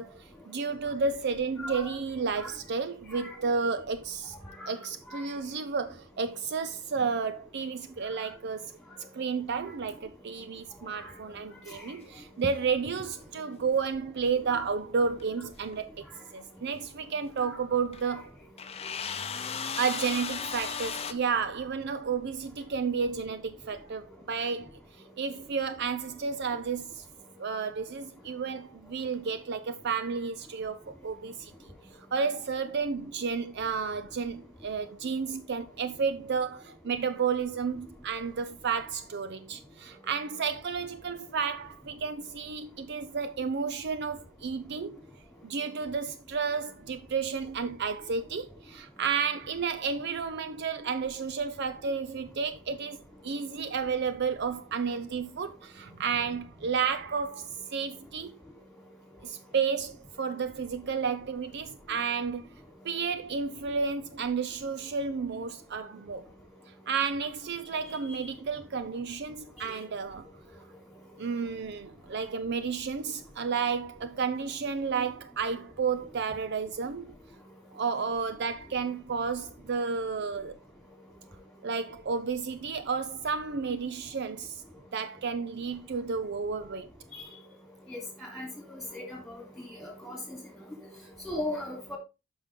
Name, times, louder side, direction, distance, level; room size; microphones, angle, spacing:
voice 1, 0.0-4.3 4.7-8.7 9.1-16.0 16.3-18.3 19.4-24.8 25.2-27.0 27.4-31.5 32.1-45.0 45.4-58.4 59.2-62.5 62.8-66.3 66.9-70.3 71.2-77.1 77.7-80.6 81.6-84.6 84.9-86.9, right 5 dB, 55° right, 0.5 m, -32 dB
sound 1, 12.4-13.2 15.2-15.3 15.7-15.8 17.4-17.5 17.9-18.0 18.6-21.1, left 6 dB, 30° left, 0.7 m, -36 dB
voice 2, 91.2-92.0, left 1 dB, ahead, 3.4 m, -34 dB
8.7 x 5.9 x 3.6 m
head